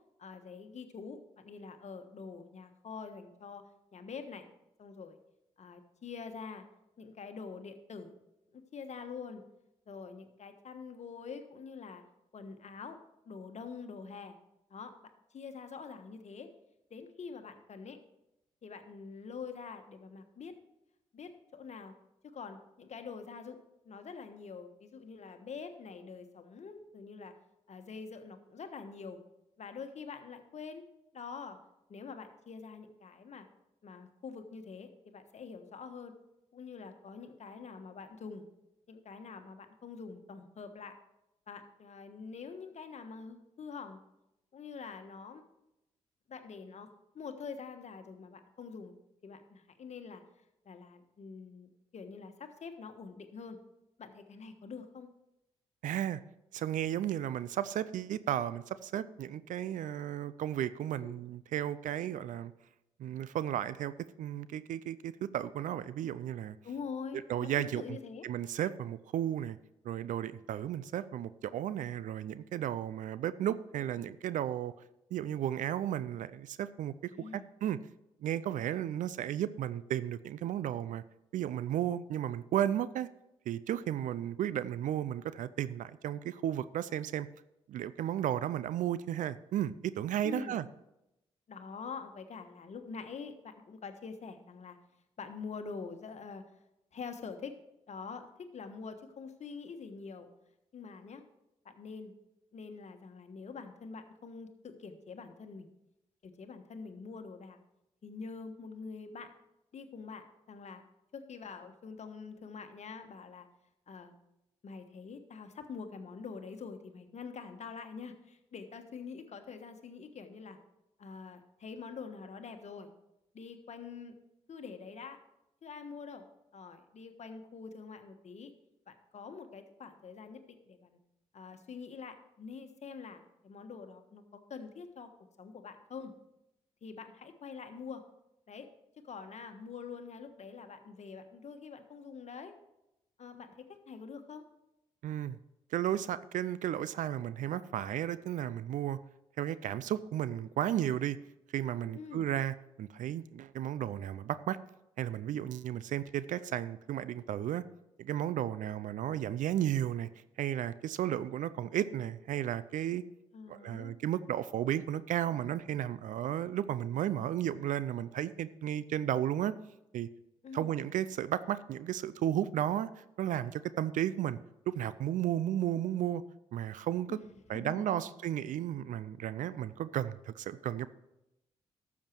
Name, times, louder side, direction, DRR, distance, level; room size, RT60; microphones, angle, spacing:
voice 1, 0.2-3.6 3.9-4.5 4.8-5.2 5.6-6.6 7.0-8.2 8.5-9.4 9.9-12.0 12.3-13.0 13.2-14.4 14.7-16.5 16.9-18.0 18.6-20.5 21.1-21.9 22.3-23.6 23.8-27.3 27.7-29.2 29.6-30.8 31.1-31.6 31.9-33.5 33.8-36.1 36.5-38.4 38.9-40.9 41.5-44.0 44.5-45.4 46.3-46.9 47.1-49.0 49.2-50.2 50.6-53.6 54.0-55.1 60.8-61.1 66.6-68.2 77.1-77.4 90.2-90.6 91.5-94.8 95.2-96.4 96.9-97.5 97.9-100.3 100.7-101.2 101.6-102.1 102.5-105.7 106.2-107.6 108.0-109.3 109.7-110.8 111.1-113.5 113.9-114.2 114.6-120.6 121.0-122.9 123.3-124.1 124.5-125.2 125.6-126.2 126.5-128.5 128.9-131.0 131.3-135.1 135.4-136.1 136.8-138.0 138.5-138.7 139.0-142.5 143.2-143.5 143.9-144.4 151.9-152.3 163.3-163.9 170.4-170.7 177.1-178.0, left 5 dB, 55° left, 8 dB, 1.3 m, -45 dB
voice 2, 55.8-56.2 56.5-62.5 63.0-66.6 67.3-68.0 68.2-69.6 69.8-74.7 75.1-77.8 78.2-81.0 81.3-83.1 83.5-87.3 87.7-90.6 145.0-145.4 145.7-149.0 149.4-151.2 151.5-154.6 155.0-157.6 158.0-160.1 160.4-163.0 163.5-169.6 169.9-170.1 170.5-172.9 173.2-174.4 174.7-176.2 176.5-177.2 177.5-180.9, right 11 dB, 65° right, 16 dB, 0.5 m, -34 dB
12.5 x 7.2 x 4.6 m, 0.88 s
hypercardioid pair, 40°, 14 cm